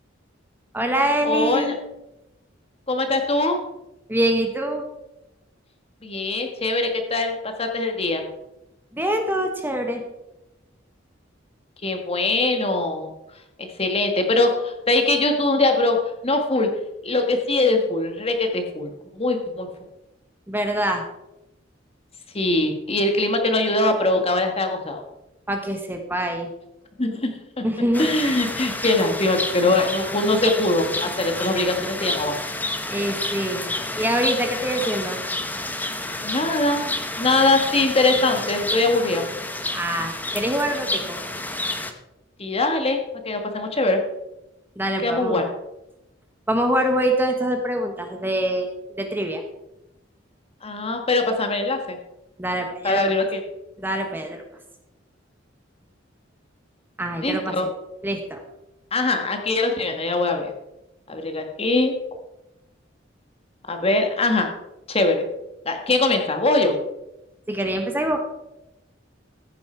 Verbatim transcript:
Hola Eli, Hola, ¿cómo estás tú? bien, ¿y tú? Bien, chévere, ¿qué tal? ¿Pasaste el día? Bien, todo chévere. Qué bueno, excelente. Pero, sabes que yo estuve un día, pero no full. Lo que sí es de full, requete full, muy, muy full. ¿Verdad? Sí, y el clima que no ayudaba provocaba estar acostado. Para que sepáis. Qué lástima, pero no se pudo hacer eso, las obligaciones que llevaba. Y sí. ¿Y ahorita qué estoy haciendo? Nada, nada así interesante, estoy aburrida. Ah, ¿querés jugar un ratico? Y dale, para que la pasemos chévere. Dale, ¿Qué pues vamos a vamos a jugar. jugar? Vamos a jugar un jueguito de estos de preguntas, de, de trivia. Ah, pero pásame el enlace Dale, pues, ya te para lo ver lo paso. que. Dale, pues, ya te lo paso. Ah, ya te lo pasé. Listo. Listo. Ajá, aquí ya lo estoy viendo, ya voy a ver. Abrir aquí. A ver, ajá, chévere. Ah, ¿quién comienza? ¿Voy yo? Si queréis empezar vos.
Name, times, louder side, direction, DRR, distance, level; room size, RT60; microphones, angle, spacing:
voice 1, 0.7-1.8 4.1-4.9 8.9-10.0 20.5-21.0 25.5-26.5 27.6-28.1 32.9-33.6 34.0-35.2 39.7-41.2 44.8-45.5 46.5-48.7 49.0-49.4 52.4-53.0 53.8-54.4 57.0-57.5 58.0-58.4 67.5-68.2, right 1 dB, 10° right, 4 dB, 1.2 m, -24 dB
voice 2, 1.2-1.7 2.9-3.6 6.0-8.2 11.8-13.1 13.8-16.0 16.2-16.7 17.0-19.7 22.3-25.0 27.0-27.3 27.6-27.7 28.0-32.3 36.2-39.2 42.4-44.0 45.0-45.5 50.6-52.0 52.8-53.4 57.2-57.7 58.9-60.5 61.1-61.9 63.7-64.5 64.9-65.2 65.6-66.7, left 2 dB, 30° left, 4 dB, 1.6 m, -22 dB
sound 1, 27.9-41.9, left 2 dB, 10° left, 1.0 m, -30 dB
15.0 x 9.5 x 4.6 m, 0.92 s
head